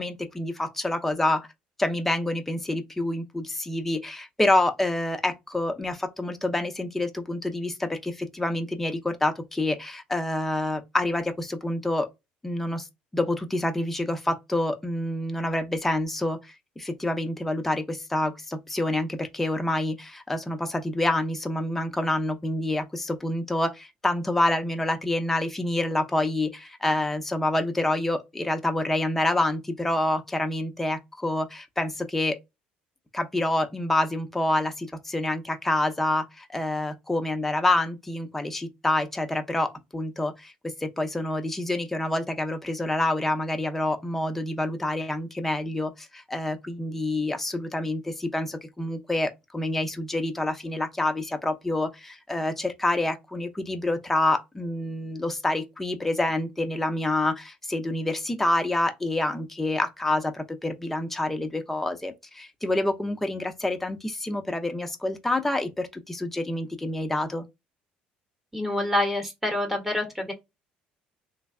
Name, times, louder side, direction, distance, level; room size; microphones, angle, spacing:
voice 1, 0.0-1.5 1.8-12.1 12.4-12.9 13.1-32.4 33.1-40.5 40.8-67.4, left 1 dB, 10° left, 0.6 m, -27 dB
voice 2, 68.5-70.3, left 1 dB, 10° right, 1.1 m, -27 dB
3.3 x 2.1 x 3.6 m
cardioid pair, 125°, 3 cm